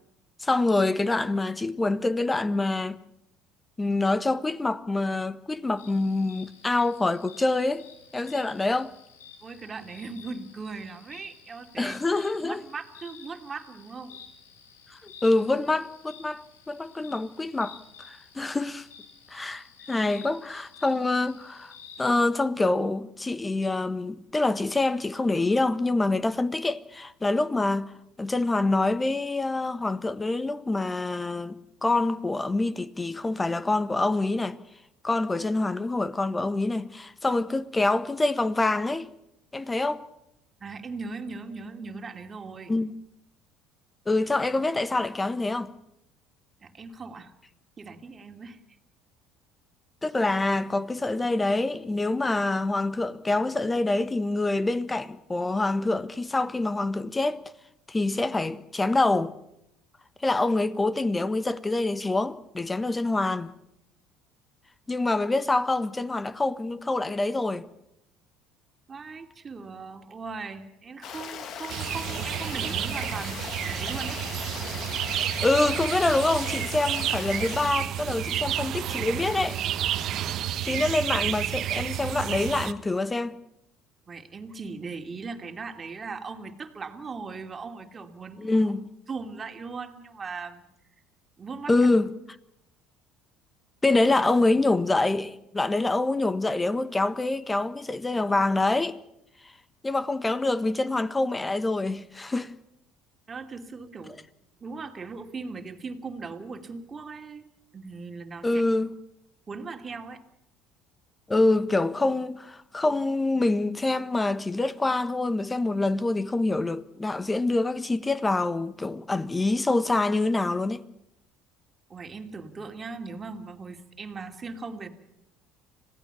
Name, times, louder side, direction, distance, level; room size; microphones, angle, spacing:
voice 1, 0.4-3.0 3.8-7.8 8.1-8.9 11.8-12.6 14.9-17.8 18.0-18.9 19.3-27.9 28.2-34.6 35.0-39.1 39.5-40.1 42.7-42.9 44.1-45.7 50.0-57.4 57.9-59.3 60.2-63.5 64.9-67.6 75.4-79.6 80.7-83.4 88.4-88.9 91.7-92.1 93.8-99.0 99.8-102.5 108.4-108.9 111.3-120.8, left 2 dB, 15° left, 1.3 m, -26 dB
sound 1, 5.8-22.2, left 6 dB, 90° left, 2.5 m, -51 dB
voice 2, 9.4-11.9 12.4-14.2 40.6-42.7 46.6-47.3 47.8-48.6 68.9-74.2 80.7-80.8 84.1-88.6 89.1-90.7 91.4-91.7 103.3-104.2 104.6-107.5 107.7-108.6 109.5-110.2 121.9-124.9, right 4 dB, 30° right, 2.8 m, -39 dB
Stream, 71.0-77.7, left 7 dB, 55° left, 1.9 m, -39 dB
sound 2, 71.7-82.7, right 11 dB, 55° right, 1.3 m, -30 dB
26.0 x 17.0 x 7.1 m
hypercardioid pair, 70°, 0 cm